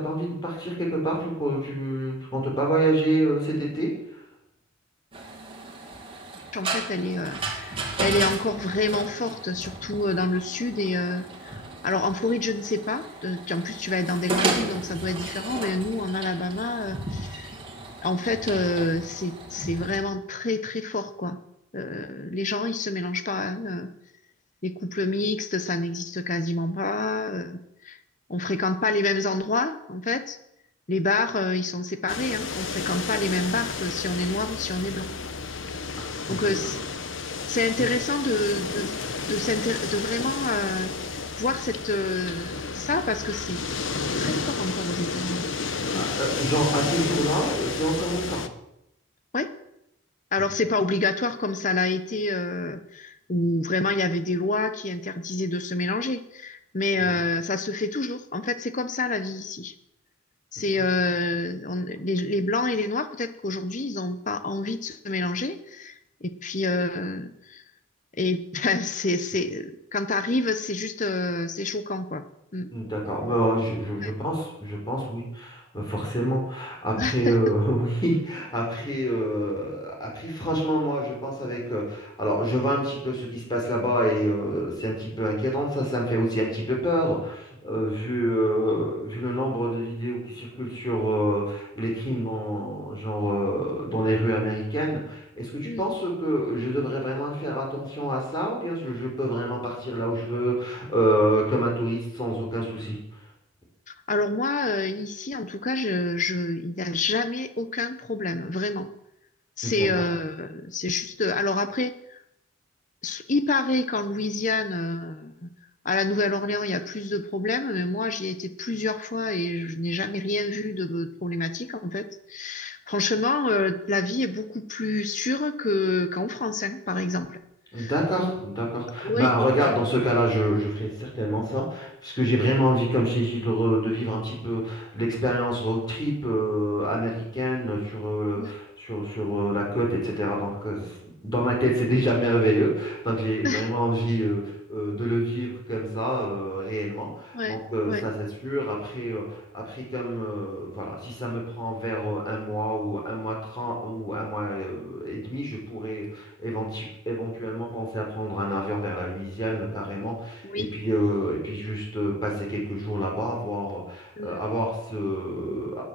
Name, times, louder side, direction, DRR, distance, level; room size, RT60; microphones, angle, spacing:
voice 1, 0.0-4.2 36.0-36.4 37.8-37.9 45.9-48.4 50.4-50.5 57.0-57.1 72.7-103.0 109.6-110.0 127.7-141.0 141.2-165.8, equal, 20° left, 0 dB, 5.2 m, -27 dB
sound 1, 5.1-20.0, right 3 dB, 25° right, 2.7 m, -34 dB
voice 2, 6.5-17.5 18.0-21.4 21.7-23.9 24.6-28.0 28.3-30.4 30.9-35.1 36.3-36.8 37.5-39.0 39.3-40.9 41.4-45.4 45.9-46.1 49.3-49.5 50.3-59.7 60.5-65.9 66.2-67.6 68.2-72.3 72.5-72.7 74.0-74.1 77.0-77.4 95.6-95.8 104.1-108.9 109.6-112.2 113.0-115.5 115.8-127.4 127.8-127.9 128.2-128.5 129.0-129.3 138.4-138.5 143.4-143.7 147.3-147.6 147.9-148.0 160.4-160.7 164.2-164.4, left 2 dB, 40° left, 11 dB, 1.1 m, -27 dB
sound 2, 32.1-48.5, left 4 dB, 80° left, 1.1 m, -31 dB
15.5 x 10.5 x 7.6 m, 0.80 s
head